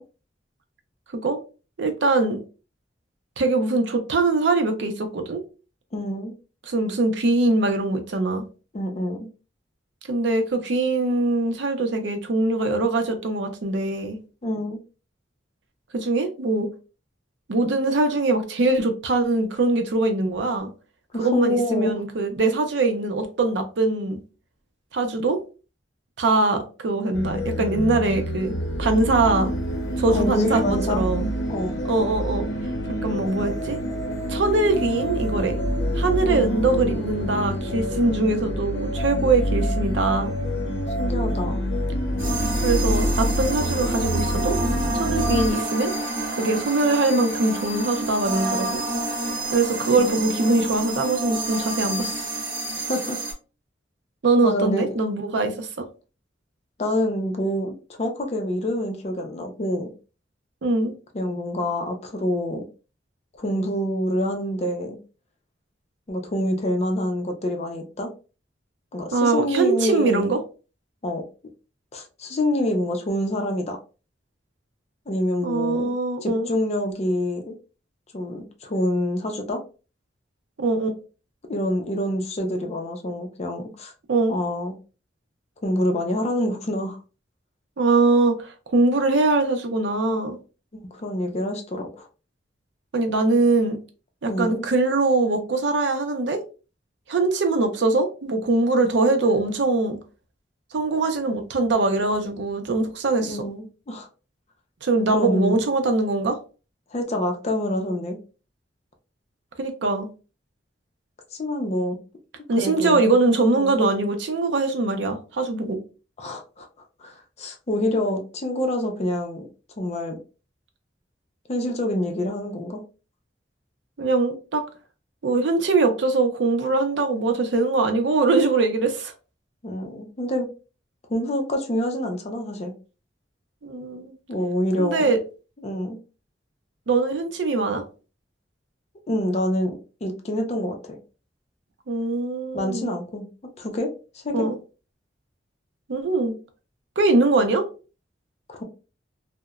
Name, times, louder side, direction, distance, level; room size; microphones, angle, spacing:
voice 1, 1.8-2.4 3.4-5.4 6.7-8.4 10.1-14.2 15.9-16.7 17.5-20.7 21.2-24.2 24.9-25.4 26.2-28.5 28.8-29.5 30.0-31.3 31.9-32.5 33.0-33.8 34.3-35.6 35.9-40.3 42.6-44.6 44.9-45.9 46.4-48.8 49.5-52.1 54.2-55.9 60.6-60.9 69.1-70.4 75.4-76.5 80.6-80.9 84.1-84.4 87.8-90.4 92.9-93.8 94.2-96.4 97.1-100.0 100.7-103.4 104.8-106.4 109.6-110.1 112.5-115.8 124.0-124.6 125.2-129.1 133.6-134.1 134.8-135.2 136.9-137.8 141.9-142.9 144.3-144.6 145.9-146.3 147.0-147.7, right 3 dB, 75° right, 0.5 m, -22 dB
voice 2, 5.9-6.3 8.7-9.3 14.4-14.8 21.1-21.9 30.1-31.0 31.5-31.7 36.2-37.2 41.0-41.6 50.0-50.6 52.9-53.2 54.4-54.9 56.8-59.9 61.1-62.7 63.4-65.0 66.1-68.1 68.9-70.3 71.0-71.2 71.9-73.8 75.1-75.9 76.2-77.5 78.1-79.6 81.5-83.9 84.3-84.7 85.6-87.0 91.0-92.1 94.3-94.7 103.2-104.1 105.1-105.6 106.9-108.2 111.4-112.0 112.6-113.0 113.6-113.9 116.2-116.7 117.0-119.5 119.8-120.2 121.5-122.8 129.6-130.5 131.1-132.7 134.3-135.1 135.6-136.0 139.1-141.0 142.5-143.3 143.6-143.9 144.2-144.5 148.5-148.6, left 1 dB, 35° left, 0.5 m, -26 dB
sound 1, 27.1-45.5, equal, 90° left, 0.6 m, -27 dB
sound 2, 42.2-53.3, right 2 dB, 55° right, 0.9 m, -29 dB
2.8 x 2.1 x 2.3 m
head